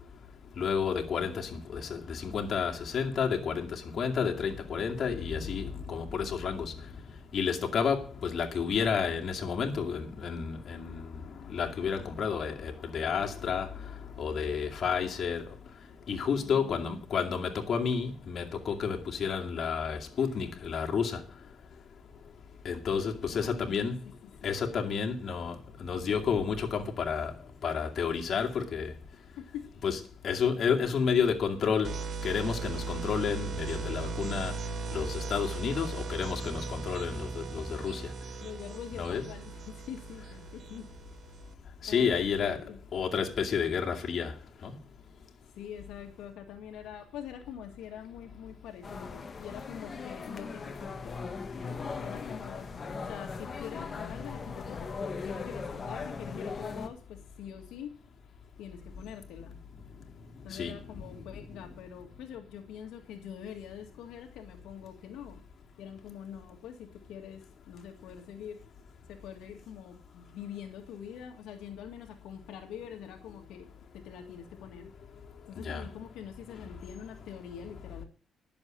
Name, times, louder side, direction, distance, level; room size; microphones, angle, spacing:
voice 1, 0.6-6.7 7.3-11.2 11.5-13.7 14.2-15.4 16.1-21.2 22.6-24.0 24.4-27.3 27.6-28.9 29.8-31.9 32.2-34.5 34.9-38.0 38.9-39.2 41.8-42.6 42.9-44.3 44.6-44.7 60.5-60.7 75.6-75.8, left 6 dB, 55° left, 2.3 m, -30 dB
voice 2, 16.4-16.9 23.3-23.9 24.4-24.6 29.4-29.7 30.7-31.1 38.4-40.9 41.9-42.8 45.6-51.2 52.0-57.9 58.6-59.6 60.4-65.4 65.8-68.6 69.1-73.7 73.9-74.9 75.5-78.0, left 9 dB, 85° left, 1.8 m, -45 dB
sound 1, 31.8-41.5, right 4 dB, 55° right, 1.5 m, -38 dB
sound 2, 48.8-56.9, left 4 dB, 40° left, 1.4 m, -39 dB
11.0 x 7.0 x 7.5 m
cardioid pair, 90°, 0 cm